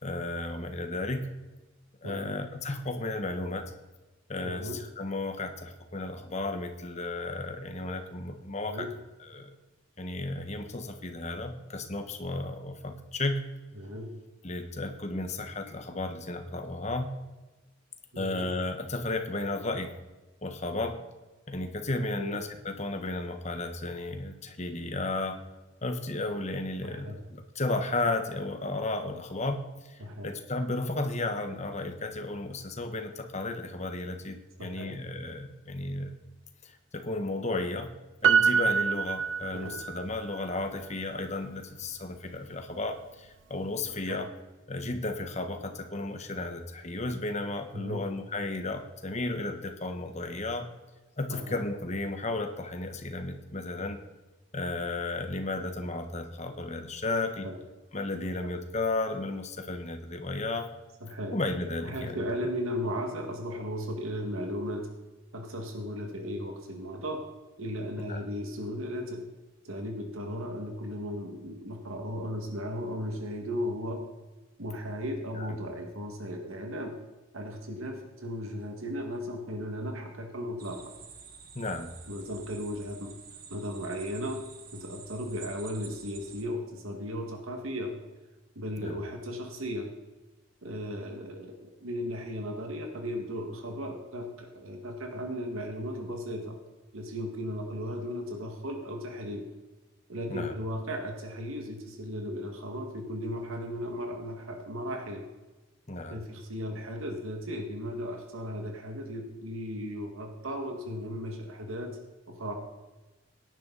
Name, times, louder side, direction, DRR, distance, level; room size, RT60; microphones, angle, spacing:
voice 1, 0.0-1.3 2.0-3.6 4.3-8.9 9.2-9.5 10.0-13.4 14.4-17.1 18.2-19.9 20.4-21.0 21.5-25.4 25.8-36.1 36.6-37.9 38.2-44.3 44.7-50.7 51.2-54.0 54.5-57.5 57.9-60.7 61.3-62.2 68.1-68.2 75.3-75.6 81.5-81.9 88.8-89.0 100.3-100.5 105.9-106.2, left 2 dB, 35° left, 6 dB, 1.3 m, -34 dB
voice 2, 2.0-2.3 4.4-4.8 8.6-8.9 13.8-14.1 18.1-18.5 22.1-22.4 26.8-27.2 30.0-30.3 34.6-34.9 39.6-39.7 44.1-44.2 47.7-48.1 51.3-51.6 57.4-57.6 58.2-58.5 61.0-61.4 61.8-64.9 65.3-67.2 67.6-69.2 69.6-74.0 74.6-76.9 77.3-80.9 82.1-83.1 83.5-84.4 84.7-87.9 88.6-89.9 90.6-96.6 96.9-99.4 100.1-105.2 106.1-112.0 112.3-112.5, equal, 90° right, 3 dB, 2.1 m, -36 dB
Piano, 38.2-40.0 40.3-40.4, right 6 dB, 65° right, 0.4 m, -25 dB
sound 1, 80.6-86.4, right 6 dB, 45° right, 1.5 m, -49 dB
17.5 x 10.5 x 4.1 m, 1.1 s
head